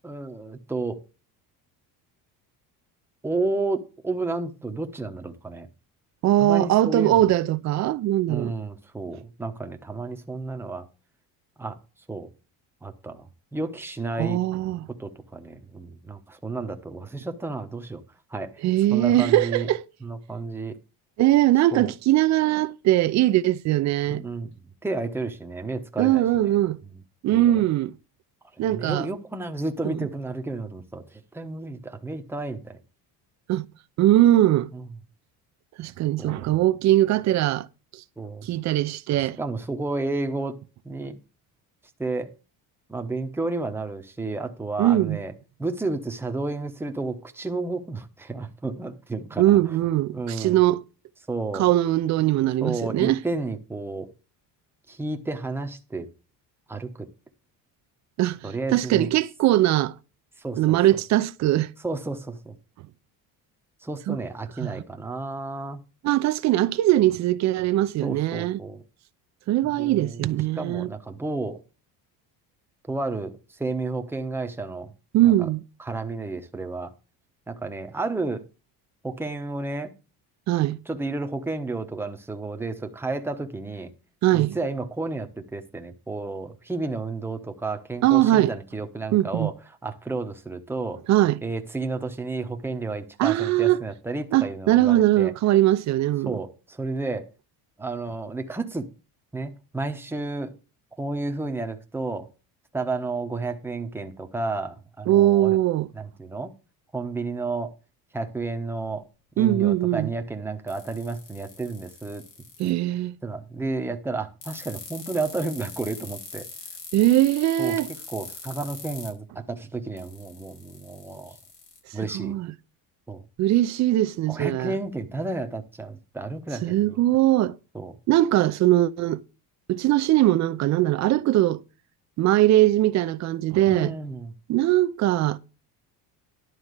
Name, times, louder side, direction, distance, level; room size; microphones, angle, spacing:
voice 1, 0.0-1.0 3.2-5.7 6.4-7.2 8.3-10.9 11.6-11.8 12.1-12.3 12.8-14.4 15.0-18.0 18.3-18.6 18.9-19.7 20.0-20.7 21.7-21.9 24.1-24.5 24.8-26.5 26.8-26.9 27.3-27.6 28.6-32.8 34.7-34.9 36.2-36.5 38.2-38.5 39.2-40.6 40.8-41.2 42.0-42.3 42.9-45.3 45.6-49.6 50.1-50.6 51.3-51.7 52.6-54.1 54.9-56.1 56.7-57.1 58.4-59.1 60.4-60.8 61.8-62.6 63.8-65.8 68.0-68.8 69.7-70.3 70.6-71.6 72.9-74.9 75.2-75.5 75.8-76.9 77.5-78.5 79.0-79.9 80.9-83.9 84.3-89.5 89.8-91.0 91.4-95.3 96.3-97.3 97.8-98.8 99.3-100.5 101.0-102.3 102.7-105.6 105.9-106.5 106.9-107.7 108.1-109.0 109.4-112.2 112.6-112.7 113.2-116.4 117.6-117.8 118.1-121.4 121.9-122.4 123.1-123.2 124.3-127.0 127.7-128.0 133.6-134.3, right 3 dB, 5° right, 1.0 m, -31 dB
voice 2, 6.2-8.5 14.2-14.9 18.6-19.8 21.2-24.2 26.0-26.8 27.2-27.9 28.6-29.1 29.8-30.1 33.5-33.7 34.0-34.7 35.8-37.7 37.9-38.0 38.4-39.4 44.8-45.2 49.4-50.8 51.5-53.2 58.2-59.9 60.6-61.7 64.1-64.2 64.6-64.8 66.0-68.6 69.5-70.9 75.1-75.6 80.5-80.8 84.2-84.6 88.0-88.5 89.1-89.5 91.1-91.4 93.2-93.8 94.3-96.4 105.1-105.9 109.4-110.1 112.6-113.2 116.9-117.9 122.1-122.5 123.4-124.7 126.6-127.6 128.1-129.2 129.7-131.6 132.2-133.9 134.5-135.4, right 14 dB, 45° right, 0.6 m, -21 dB
sound 1, 110.7-112.7 114.4-119.1 120.0-121.8, left 8 dB, 85° left, 4.9 m, -41 dB
11.5 x 4.3 x 8.1 m
cardioid pair, 170°, 38 cm